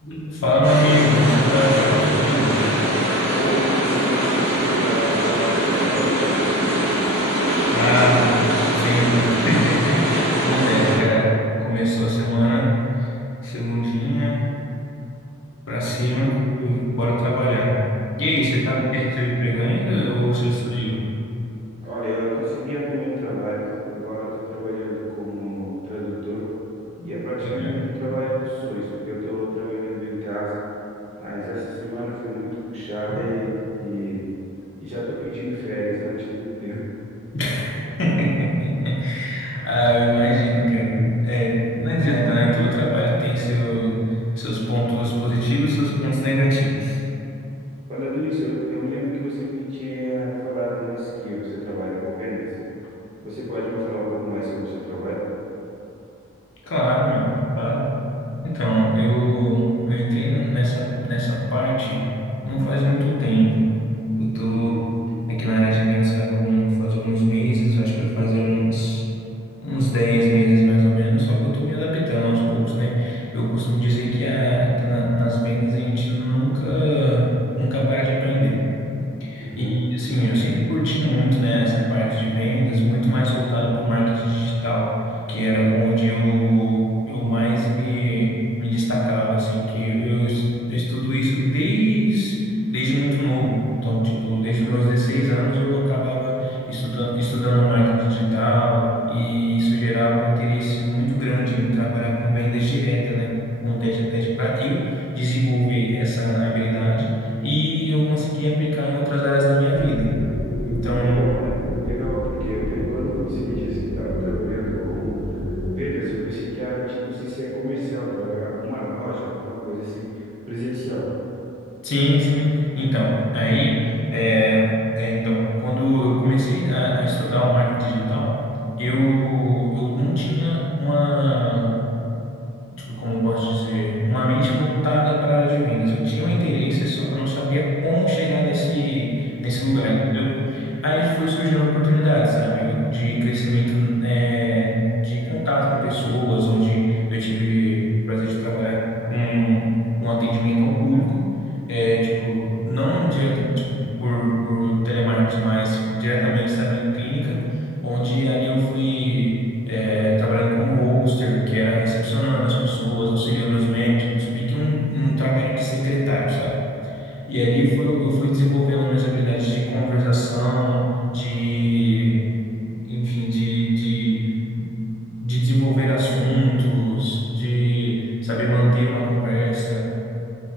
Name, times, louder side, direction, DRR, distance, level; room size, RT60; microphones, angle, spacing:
voice 1, 0.0-2.5 7.7-13.1 13.4-14.5 15.7-17.8 18.2-21.0 27.0-27.2 27.6-27.7 33.1-33.2 37.3-47.0 56.7-58.0 58.4-62.1 62.4-63.7 64.1-64.9 65.3-69.1 69.6-78.7 79.2-85.0 85.3-92.4 92.7-103.4 103.6-110.1 110.6-111.2 121.8-128.4 128.8-131.8 132.8-151.3 151.7-157.5 157.8-172.4 172.9-174.3 174.6-174.7 175.2-179.8, equal, 65° left, -5 dB, 0.7 m, -21 dB
sound 1, 0.6-11.0, right 1 dB, 90° right, 1.0 m, -21 dB
voice 2, 3.3-6.8 18.3-19.1 20.4-20.5 21.8-26.5 27.0-30.6 31.2-33.5 33.8-34.3 34.8-36.8 47.9-52.5 53.2-55.2 64.5-64.8 79.4-79.8 110.9-120.1 120.5-121.1 139.6-139.9 163.6-163.7, equal, 30° right, -9 dB, 0.9 m, -28 dB
sound 2, 109.7-115.7, equal, 65° right, 0.7 m, -27 dB
4.7 x 2.2 x 2.8 m, 2.8 s
head